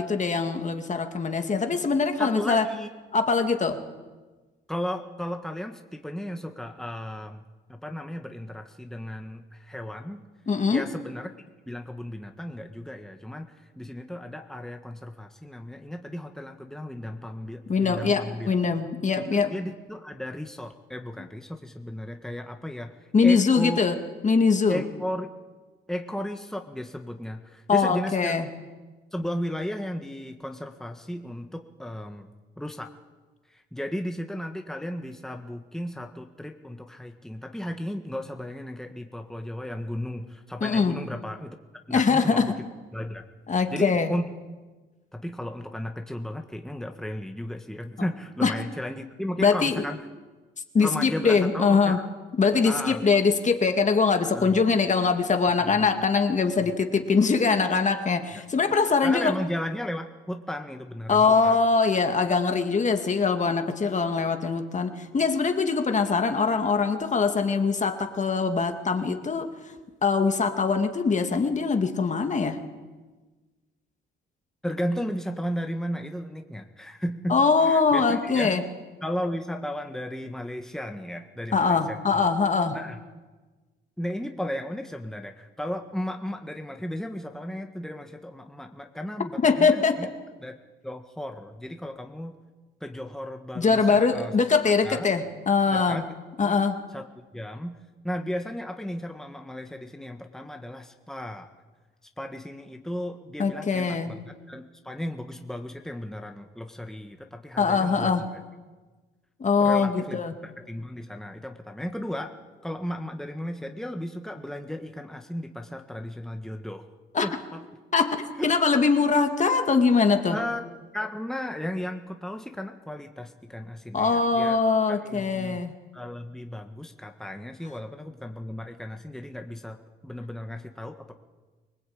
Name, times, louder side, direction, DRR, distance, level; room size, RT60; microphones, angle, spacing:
voice 1, 0.0-2.7 3.1-3.8 10.5-10.8 17.7-19.5 23.1-24.0 24.2-24.8 27.7-28.5 40.6-41.0 41.9-42.6 43.5-44.1 48.4-48.5 49.4-49.8 50.7-52.0 52.4-59.3 61.1-69.5 70.0-72.6 77.3-78.6 81.5-82.8 89.4-90.1 93.6-96.0 96.4-96.8 103.4-104.2 107.6-108.2 109.4-110.4 117.1-117.3 117.9-120.4 123.9-125.7, left 4 dB, 35° left, 6 dB, 2.3 m, -22 dB
voice 2, 2.2-2.9 4.7-7.4 7.7-10.2 10.7-11.3 11.7-18.5 19.1-22.9 23.2-23.8 24.7-25.3 25.9-28.4 29.1-32.3 32.6-32.9 33.5-41.6 41.9-42.5 42.9-43.3 43.7-44.3 45.1-50.0 50.8-52.1 52.6-53.0 54.3-54.6 55.6-55.9 56.6-56.7 58.3-58.4 59.0-61.6 74.6-78.6 79.0-82.3 82.7-83.0 84.0-90.1 90.4-90.5 90.8-92.3 92.8-94.3 94.8-95.1 95.7-96.6 96.9-97.0 97.3-97.8 98.0-101.5 102.2-108.1 109.6-112.3 112.6-116.8 117.2-117.6 118.4-118.5 120.3-120.7 120.9-124.6 124.9-125.6 125.9-129.8 130.0-131.1, left 1 dB, ahead, 4 dB, 1.7 m, -35 dB
24.5 x 19.5 x 8.8 m, 1.3 s
cardioid pair, 90°, 20 cm